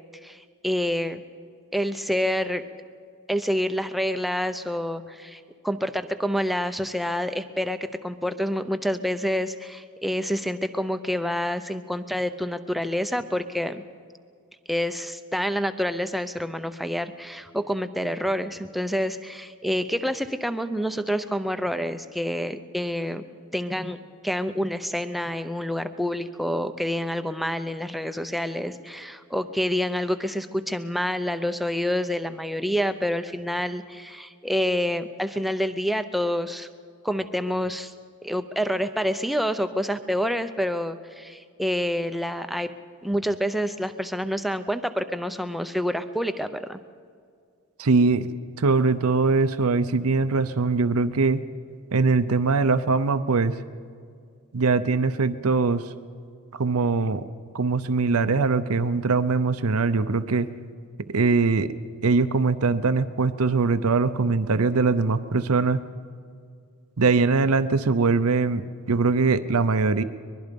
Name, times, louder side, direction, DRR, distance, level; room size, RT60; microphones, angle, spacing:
voice 1, 0.2-1.2 1.7-2.6 3.3-13.8 14.7-23.2 23.5-36.7 37.0-37.9 38.2-42.7 43.0-46.8, equal, ahead, 9 dB, 0.6 m, -27 dB
voice 2, 47.8-51.4 51.9-53.5 54.5-55.8 56.5-57.2 57.5-60.5 61.1-61.7 62.0-65.8 67.0-70.0, right 4 dB, 80° right, 12 dB, 0.7 m, -22 dB
23.0 x 21.5 x 5.3 m, 2.2 s
head